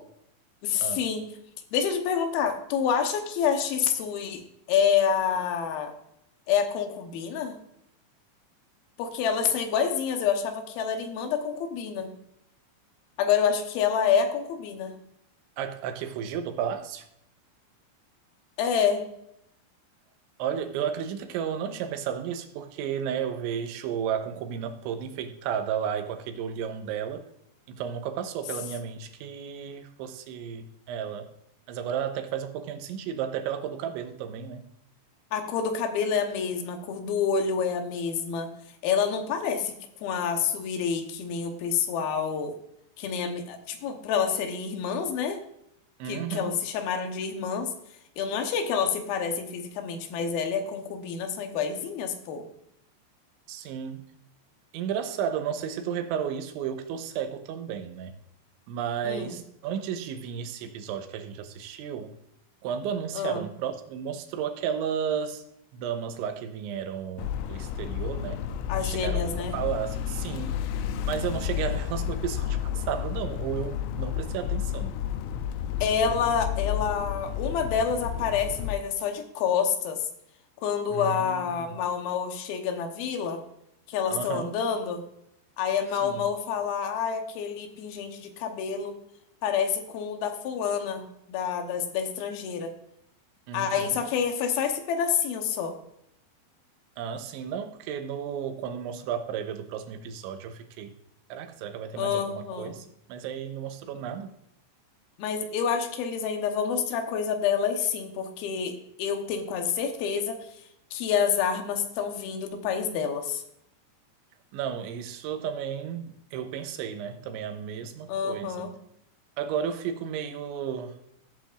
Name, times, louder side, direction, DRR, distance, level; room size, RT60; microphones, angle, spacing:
voice 1, 0.6-1.2 1.7-4.4 4.7-5.9 6.5-7.6 9.0-12.1 13.2-14.9 18.6-19.1 35.3-38.5 38.8-39.7 40.0-42.5 43.0-45.4 46.1-47.7 48.2-52.5 59.0-59.3 63.2-63.4 68.7-69.5 75.8-80.1 80.6-83.4 83.9-85.0 85.6-89.0 89.4-91.0 91.3-92.7 93.5-95.7 102.0-102.8 105.2-110.4 110.9-113.4 118.1-118.7, left 7 dB, 70° left, 5 dB, 2.5 m, -28 dB
voice 2, 15.6-17.1 20.4-27.2 27.7-31.3 31.7-34.7 46.0-46.5 53.5-54.0 54.7-58.1 58.7-62.1 62.6-65.4 65.7-68.4 68.8-70.6 71.1-74.9 80.9-81.7 84.1-84.5 86.0-86.3 93.5-94.0 97.0-100.9 101.3-104.3 114.5-118.7 119.4-121.0, right 8 dB, 85° right, 8 dB, 3.2 m, -33 dB
sound 1, 67.2-78.7, left 10 dB, 90° left, 3.1 m, -31 dB
16.0 x 8.2 x 2.5 m, 0.78 s
omnidirectional pair, 5.3 m